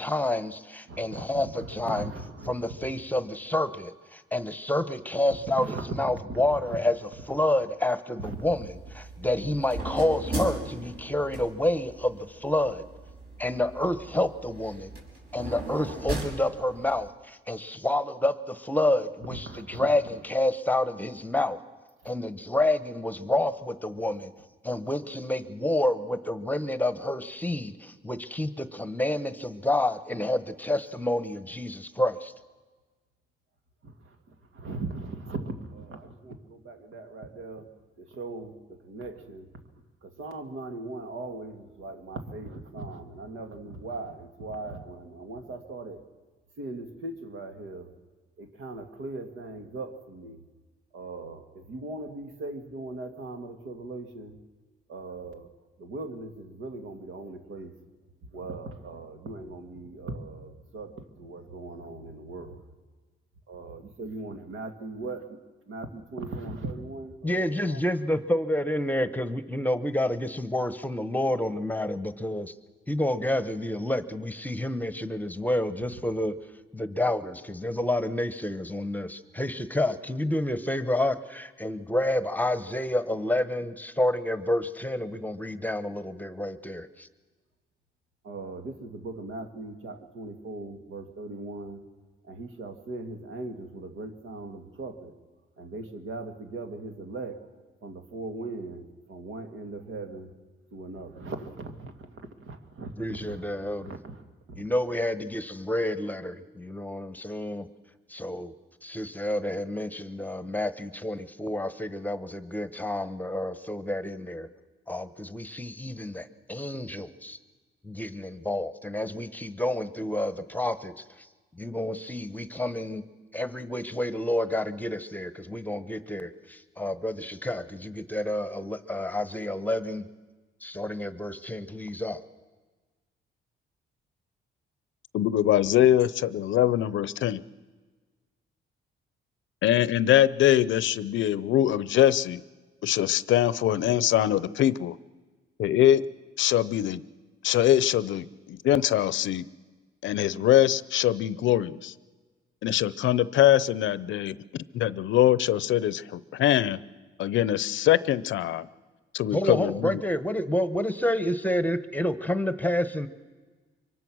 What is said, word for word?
times and half a time from the face of the serpent. And the serpent cast out his mouth water as a flood after the woman, that he might cause her to be carried away of the flood. And the earth helped the woman, and the earth opened up her mouth and swallowed up the flood which the dragon cast out of his mouth. And the dragon was wroth with the woman, and went to make war with the remnant of her seed, which keep the commandments of God and have the testimony of Jesus Christ. Show the connection, because Psalms ninety-one always was like my favorite psalm, and I never knew why. It's why when once I started seeing this picture right here, it kind of cleared things up for me. Uh, if you want to be safe during that time of the tribulation, uh, the wilderness is really going to be the only place where uh, you ain't going to be uh, subject to what's going on in the world. Uh, you said you wanted Matthew what? Matthew twenty-four and thirty-one? Yeah, just just to throw that in there, because we, you know, we got to get some words from the Lord on the matter, because He's gonna gather the elect, and we see Him mention it as well, just for the the doubters, because there's a lot of naysayers on this. Hey, Shakai, can you do me a favor, Ak, and grab Isaiah eleven, starting at verse ten, and we're gonna read down a little bit right there. Uh, this is the book of Matthew, chapter twenty-four, verse thirty-one. And He shall send His angels with a great sound of trumpet, and they shall gather together His elect from the four winds, from one end of heaven to another. Appreciate that, Elder. You know we had to get some red letter, you know what I'm saying? So Sister Elder had mentioned uh, Matthew twenty-four. I figured that was a good time to uh, throw that in there, because uh, we see even the angels getting involved. And as we keep going through uh, the prophets, you're going to see we coming every which way the Lord got to get us there, because we're going to get there. Uh, Brother Shakai, could you get that uh, uh, Isaiah eleven, starting at verse ten, please, up? The book of Isaiah, chapter eleven and verse ten. And in that day there should be a root of Jesse, which shall stand for an ensign of the people. And it shall be the shall it shall the Gentiles see, and his rest shall be glorious. And it shall come to pass in that day that the Lord shall set his hand again a second time to recover. Hold on, hold on, right there. What it well, what it say? It said it, it'll come to pass in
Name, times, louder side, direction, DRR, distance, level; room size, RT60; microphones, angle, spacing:
voice 1, 0.0-2.1 2.5-12.8 13.4-14.9 15.3-21.6 22.0-24.3 24.6-32.3 67.2-72.5 72.9-76.4 76.7-87.1 103.0-104.0 104.6-107.7 108.1-108.5 108.8-114.5 114.9-117.4 117.8-121.3 121.5-123.1 123.3-130.1 130.6-132.2 159.3-163.1, left 1 dB, 10° left, 12 dB, 1.1 m, -29 dB
voice 2, 0.9-1.3 1.6-2.5 5.5-5.9 6.3-6.8 8.2-8.5 19.3-19.9 33.8-37.7 38.0-39.5 40.0-46.0 46.6-47.9 48.4-50.4 50.9-54.4 54.9-55.5 55.8-57.7 58.3-62.7 63.5-65.4 65.7-67.8 88.2-91.8 92.2-95.1 95.6-97.5 97.8-100.4 100.7-103.5 103.8-104.2 104.5-104.6, right 2 dB, 75° right, 6 dB, 2.2 m, -39 dB
opening and closing fridge, 8.2-17.1, right 2 dB, 50° right, 5.5 m, -38 dB
voice 3, 135.1-137.4 139.6-142.4 142.8-145.0 145.6-146.0 146.4-147.0 147.4-149.5 150.0-151.9 152.6-154.4 154.7-156.8 157.2-158.7 159.1-160.0, left 12 dB, 75° left, 18 dB, 0.6 m, -23 dB
24.5 x 23.0 x 6.3 m, 1.3 s
cardioid pair, 90°, 20 cm